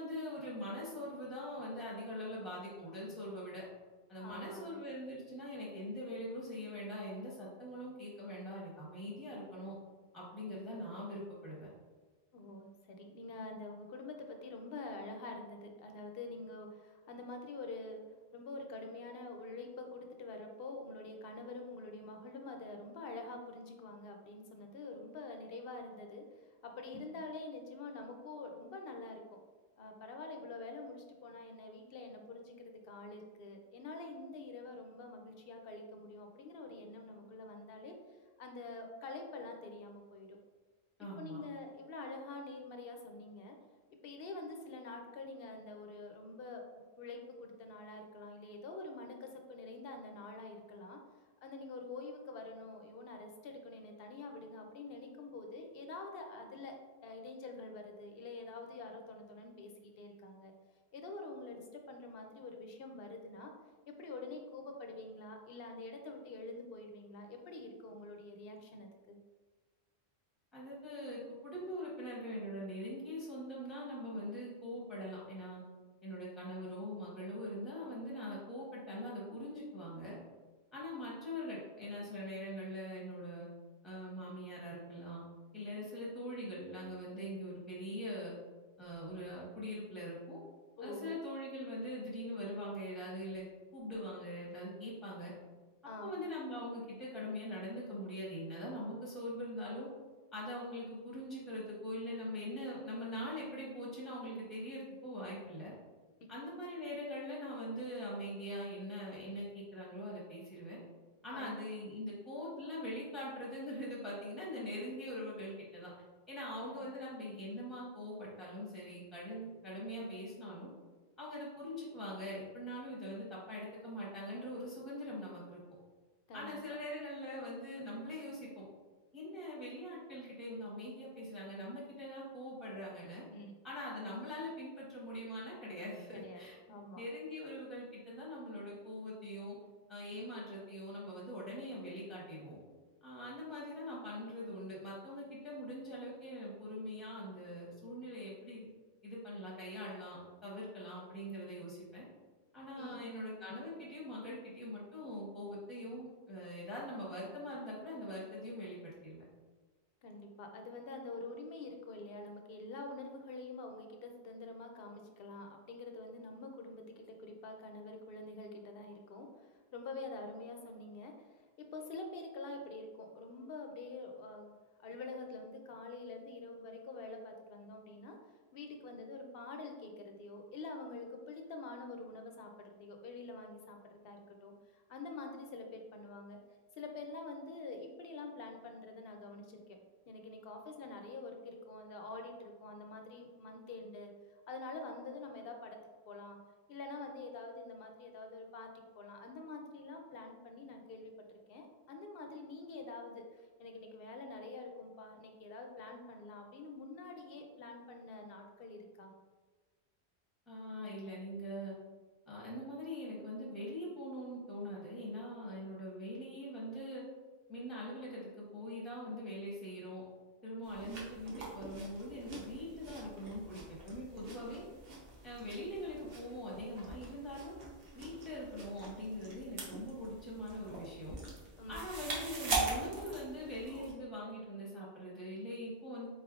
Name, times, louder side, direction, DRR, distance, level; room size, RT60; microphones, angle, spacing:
voice 1, 0.0-3.6 4.1-9.7 10.1-11.7 26.9-27.0 41.0-41.4 70.5-75.6 76.0-80.2 80.7-83.5 83.8-85.2 85.5-88.3 88.8-90.4 90.8-93.4 93.7-95.3 96.0-99.9 100.3-105.7 106.3-110.8 111.2-115.9 116.3-120.7 121.2-125.6 126.3-128.6 129.1-133.3 133.6-136.6 136.9-139.6 139.9-142.6 143.0-148.7 149.0-152.0 152.5-159.2 210.5-211.7 212.3-217.0 217.5-220.0 220.4-224.6 225.2-227.5 227.9-231.2 231.7-236.1, equal, ahead, -6 dB, 0.9 m, -43 dB
voice 2, 4.2-4.8 12.3-18.0 18.3-26.2 26.5-29.4 29.8-37.9 38.4-40.4 41.0-43.6 44.0-46.6 47.0-51.0 51.4-56.8 57.0-60.5 60.9-63.5 63.9-69.2 85.8-85.9 90.8-91.1 95.8-96.2 111.3-111.6 116.7-116.9 126.3-126.8 133.3-133.5 136.1-137.0 152.8-153.0 160.0-171.1 171.6-174.5 174.8-178.2 178.5-186.4 186.7-189.8 190.1-194.1 194.5-195.8 196.0-196.4 196.7-209.1 231.6-231.8, left 3 dB, 65° left, 3 dB, 0.7 m, -47 dB
sound 1, 220.6-233.9, right 3 dB, 60° right, 1.0 m, -43 dB
4.1 x 3.4 x 2.4 m, 1.3 s
omnidirectional pair, 1.1 m